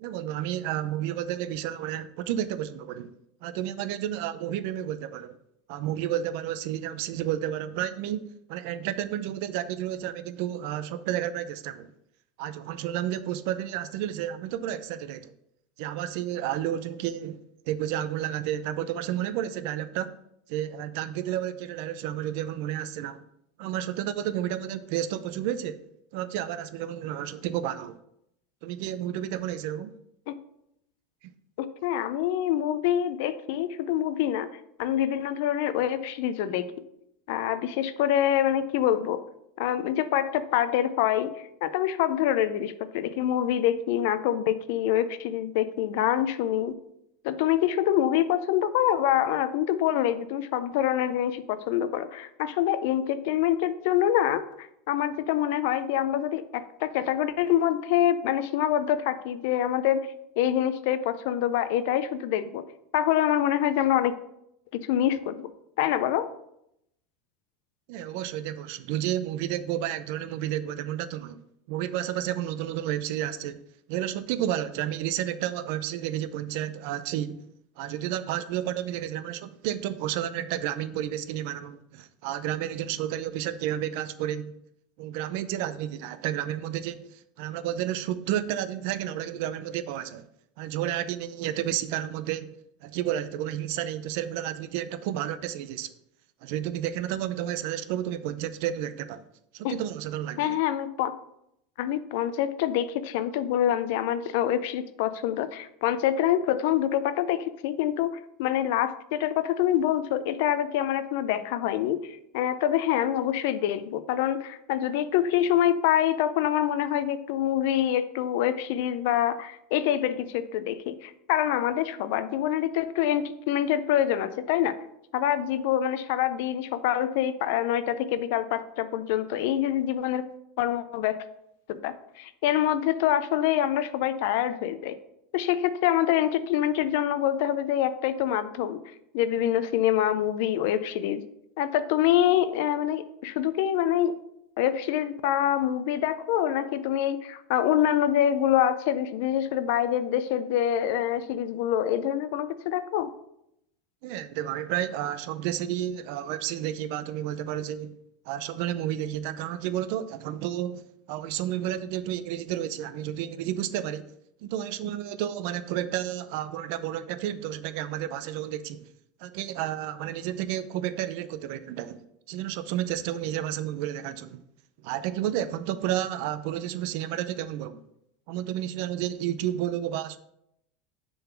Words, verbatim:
না বন্ধু, আমি মুভি বলতে গেলে বিশাল মানে প্রচুর দেখতে পছন্দ করি। আহ, তুমি আমাকে একজন মুভি প্রেমী বলতে পারো। মুভি বলতে পারো, সিরিজ সিরিজ বলতে পারো, প্রায় আমি মানে এন্টারটেনমেন্ট জগতে যা কিছু রয়েছে আমি কিন্তু আহ, সবটা দেখার প্রায় চেষ্টা করি। আর যখন শুনলাম যে পুষ্পা থ্রি আসতে চলেছে, আমি তো পুরো এক্সাইটেড একদম, যে আবার সেই আল্লু অর্জুনকে দেখবো যে আগুন লাগাতে। তারপর তোমার সে মনে পড়ে সে ডায়লগটা, যে আহ, দাগিয়ে দিলে বলে কি একটা ডায়লগ ছিল, আমার যদি এখন মনে আসছে না। আমার সত্যি কথা বলতে মুভিটার মধ্যে প্রেস তো প্রচুর হয়েছে, তো ভাবছি আবার আসবে যখন আহ, সত্যি খুব ভালো হবে। তুমি কি মুভি টুবি দেখো না এরকম? হ্যাঁ, আমি মুভি দেখি, শুধু মুভি না, আমি বিভিন্ন ধরনের ওয়েব সিরিজও দেখি। আহ, বিশেষ করে মানে কি বলবো, আহ, যে কয়েকটা পার্টের হয়। আহ, তো আমি সব ধরনের জিনিসপত্র দেখি, মুভি দেখি, নাটক দেখি, ওয়েব সিরিজ দেখি, গান শুনি। তো তুমি কি শুধু মুভি পছন্দ করো, বা আহ, তুমি তো বললেই যে তুমি সব ধরনের জিনিসই পছন্দ করো। আসলে এন্টারটেনমেন্টের জন্য না, আমার যেটা মনে হয় যে আমরা যদি একটা ক্যাটাগরির মধ্যে মানে সীমাবদ্ধ থাকি, যে আমাদের এই জিনিসটাই পছন্দ বা এটাই শুধু দেখবো, তাহলে আমার মনে হয় যে আমরা অনেক কিছু মিস করবো। তাই না, বলো? হ্যাঁ অবশ্যই, দেখো শুধু যে মুভি দেখবো বা এক ধরনের মুভি দেখবো তেমনটা তো নয়। মুভির পাশাপাশি এখন নতুন নতুন ওয়েব সিরিজ আসছে, যেগুলো সত্যি খুব ভালো হচ্ছে। আমি রিসেন্ট একটা ওয়েব সিরিজ দেখেছি, পঞ্চায়েত থ্রি। আর যদিও তার ফার্স্ট দুটো পার্ট আমি দেখেছিলাম, মানে সত্যি একদম অসাধারণ একটা গ্রামীণ পরিবেশকে নিয়ে বানানো। আহ গ্রামের একজন সরকারি অফিসার কিভাবে কাজ করে, এবং গ্রামের যে রাজনীতিটা, একটা গ্রামের মধ্যে যে মানে আমরা বলতে গেলে শুদ্ধ একটা রাজনীতি থাকে না, ওটা কিন্তু গ্রামের মধ্যেই পাওয়া যায়। মানে ঝগড়াঝাটি নেই এত বেশি, কারোর মধ্যে আহ, কি বলা যেত, কোনো হিংসা নেই। তো সেরকম একটা রাজনীতির একটা খুব ভালো একটা সিরিজ এসেছে। আর যদি তুমি দেখে না থাকো, আমি তোমাকে সাজেস্ট করবো তুমি পঞ্চায়েতটা একটু দেখতে পারো, সত্যি তোমার অসাধারণ লাগবে। হ্যাঁ, হ্যাঁ, আমি প- আমি পঞ্চায়েতটা দেখেছি। আমি তো বললাম যে আমার ওয়েব সিরিজ পছন্দ। পঞ্চায়েতের আমি প্রথম দুটো পার্টও দেখেছি, কিন্তু মানে লাস্ট যেটার কথা তুমি বলছো এটা আর কি আমার এখনো দেখা হয়নি। আহ, তবে হ্যাঁ, আমি অবশ্যই দেখবো, কারণ আহ, যদি একটু ফ্রি সময় পাই তখন আমার মনে হয় যে একটু মুভি, একটু ওয়েব সিরিজ বা এই টাইপের কিছু একটু দেখি। কারণ আমাদের সবার জীবনেরই তো একটু এন্টারটেনমেন্টের প্রয়োজন আছে, তাই না? সারা জীবন মানে সারা দিন সকাল থেকে পা- নয়টা থেকে বিকাল পাঁচটা পর্যন্ত এই যে যে জীবনের কর্মব্যস্ততা, এর মধ্যে তো আসলে আমরা সবাই টায়ার্ড হয়ে যাই। তো সেক্ষেত্রে আমাদের এন্টারটেনমেন্টের জন্য বলতে হবে যে একটাই তো মাধ্যম, যে বিভিন্ন সিনেমা, মুভি, ওয়েব সিরিজ। তা তুমি আহ, মানে শুধু কি মানে ওয়েব সিরিজ বা মুভি দেখো, নাকি তুমি এই আহ, অন্যান্য যেগুলো আছে, বিশ- বিশেষ করে বাইরের দেশের যে সিরিজ গুলো, এই ধরনের কোনো কিছু দেখো? হ্যাঁ দেখো, আমি প্রায় আহ, সব দেশেরই ওয়েব সিরিজ দেখি, বা তুমি বলতে পারো যে আহ, সব ধরনের মুভি দেখি। তার কারণ কি বলতো, এখন তো আহ, ওই সময় বলে যদি একটু ইংরেজিতে রয়েছে, আমি যদি ইংরেজি বুঝতে পারি, কিন্তু অনেক সময় আমি হয়তো মানে খুব একটা আহ, কোনো একটা বড় একটা ফিল্ম, তো সেটাকে আমাদের ভাষায় যখন দেখছি, তাকে আহ, মানে নিজের থেকে খুব একটা রিলেট করতে পারি ফিল্মটাকে। সেই জন্য সবসময় চেষ্টা করি নিজের ভাষায় মুভিগুলো দেখার জন্য। আর এটা কি বলতো, এখন তো পুরা আহ, পুরো যে শুধু সিনেমাটা হচ্ছে তেমন বলবো, এমন তুমি নিশ্চয়ই জানো যে ইউটিউব বলো বা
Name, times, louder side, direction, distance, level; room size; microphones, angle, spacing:
voice 1, 0.0-3.1 3.4-5.4 5.7-11.9 12.4-15.3 15.8-20.1 20.5-23.2 23.6-25.8 26.1-28.0 28.6-29.9 31.2-31.3 67.9-71.4 71.7-73.6 73.9-77.4 77.8-84.5 85.0-90.3 90.6-95.9 96.4-99.2 99.5-100.6 154.0-158.0 158.3-160.8 161.1-164.1 164.4-168.9 169.2-172.0 172.3-174.4 174.8-177.8 178.3-180.2, right 11 dB, 65° right, 0.5 m, -31 dB
voice 2, 31.6-34.5 34.8-36.7 37.3-39.2 39.6-41.3 41.6-46.7 47.2-60.1 60.4-62.6 62.9-64.1 64.7-65.5 65.8-66.3 99.6-99.7 100.4-101.1 101.8-124.7 125.1-130.2 130.6-131.2 131.7-135.0 135.3-138.8 139.1-141.2 141.6-144.2 144.6-153.1, left 11 dB, 70° left, 0.5 m, -25 dB
6.8 x 3.9 x 5.9 m
supercardioid pair, 125°, 0 cm